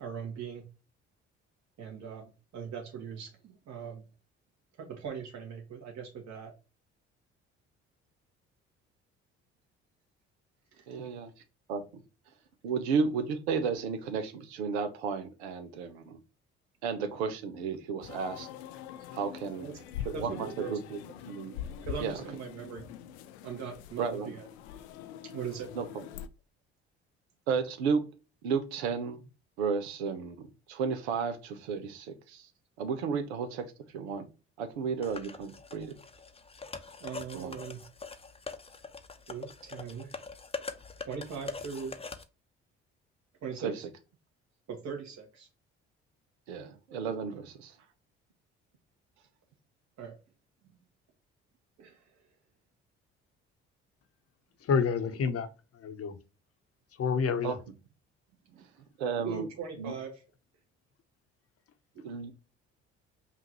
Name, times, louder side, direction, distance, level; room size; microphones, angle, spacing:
voice 1, 0.0-0.6 1.8-4.0 4.8-6.5 10.7-11.0 19.2-19.3 19.6-19.8 20.1-20.7 21.8-22.8 23.4-24.5 25.3-25.7 37.0-37.8 39.3-40.1 41.1-41.9 43.4-43.8 44.7-45.5 50.0-50.1 51.8-52.0 58.5-58.7 59.2-60.2 61.9-62.0, right 7 dB, 55° right, 1.6 m, -40 dB
voice 2, 10.9-11.3 11.7-12.0 12.6-16.2 16.8-18.5 19.1-19.7 20.1-21.0 21.3-21.5 22.0-22.2 24.0-24.3 25.8-26.0 27.5-28.0 28.4-29.2 29.6-32.4 32.8-33.7 33.9-34.3 34.6-35.9 37.3-37.5 43.6-43.7 46.5-47.7 57.4-57.5 59.0-59.5 59.8-59.9 62.0-62.3, right 5 dB, 85° right, 0.8 m, -33 dB
sound 1, 18.0-26.3, left 9 dB, 85° left, 0.5 m, -44 dB
sound 2, 35.0-42.2, left 4 dB, 20° left, 0.7 m, -43 dB
voice 3, 54.6-55.5 55.7-56.2 57.0-57.6, left 6 dB, 45° left, 0.9 m, -28 dB
5.5 x 2.5 x 2.9 m
hypercardioid pair, 55°, 32 cm